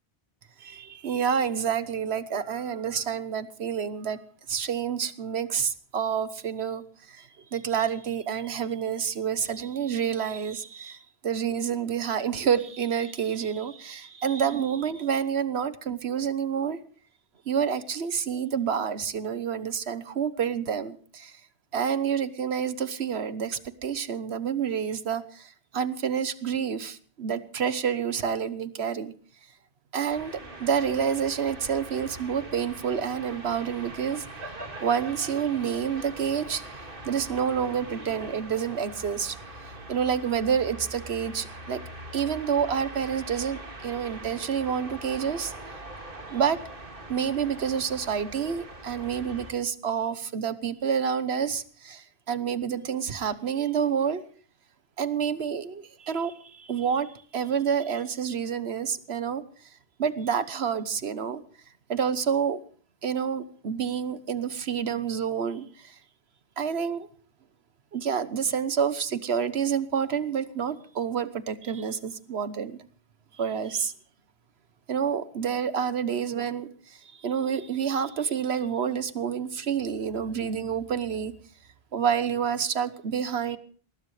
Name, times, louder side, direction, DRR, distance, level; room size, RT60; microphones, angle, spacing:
voice 1, 0.6-4.2 4.5-6.8 7.1-16.8 17.5-21.4 21.7-29.1 29.9-34.2 34.8-36.6 37.0-39.4 39.9-41.8 42.1-45.5 46.3-46.6 47.1-54.2 55.0-59.4 60.0-61.4 61.9-62.6 63.0-65.9 66.6-67.1 67.9-72.8 73.4-73.9 74.9-77.0 77.2-81.3 81.9-83.6, right 7 dB, 90° right, 13 dB, 1.3 m, -28 dB
sound 1, 30.1-49.5, right 2 dB, 60° right, 2.4 m, -42 dB
20.0 x 19.5 x 3.3 m, 0.43 s
omnidirectional pair, 1.0 m